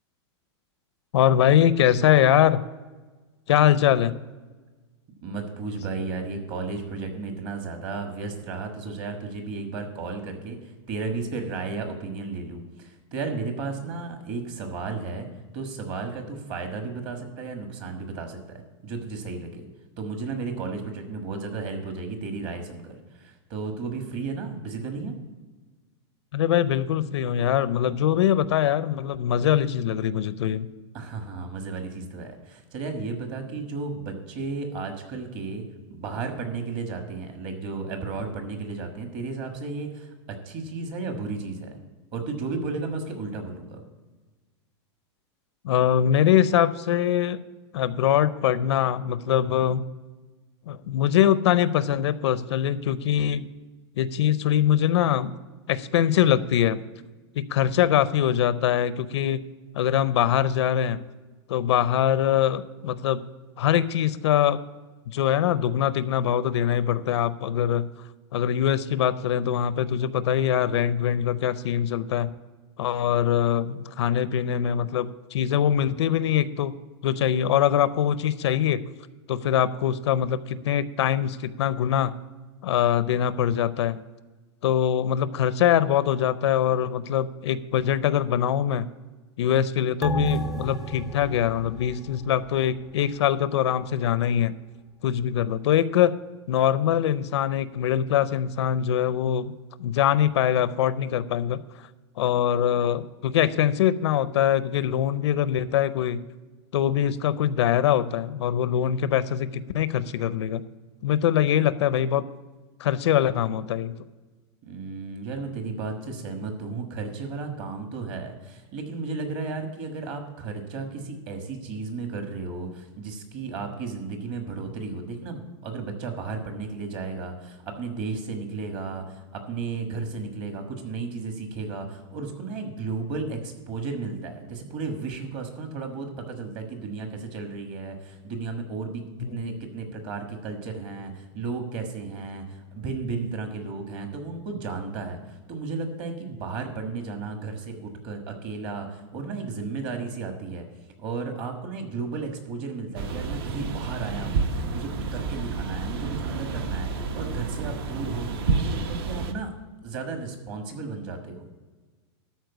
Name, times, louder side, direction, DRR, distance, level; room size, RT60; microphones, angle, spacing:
voice 1, 1.1-2.6 3.5-4.2 26.3-30.7 45.6-47.4 47.7-49.8 50.7-53.5 54.0-55.3 55.7-56.8 57.3-59.4 59.7-61.1 61.5-63.3 63.6-64.6 65.1-67.9 68.3-72.3 72.8-76.7 77.0-78.8 79.3-82.1 82.6-84.0 84.6-88.9 89.4-94.5 95.0-96.1 96.5-99.5 99.8-101.9 102.2-106.2 106.7-110.6 111.0-112.2 112.8-114.0 139.2-139.5, left 10 dB, 70° left, 16 dB, 0.6 m, -23 dB
voice 2, 5.2-15.3 15.5-19.6 20.0-25.2 30.9-41.8 42.1-43.8 114.6-139.0 139.3-150.6 151.0-159.5 159.8-161.5, right 4 dB, 30° right, 5 dB, 1.4 m, -34 dB
sound 1, 90.0-92.9 93.3-93.4, right 2 dB, ahead, 0.4 m, -32 dB
sound 2, 152.9-159.3, right 4 dB, 55° right, 1.0 m, -29 dB
12.5 x 4.4 x 8.0 m, 1.3 s
supercardioid pair, 170°, 15 cm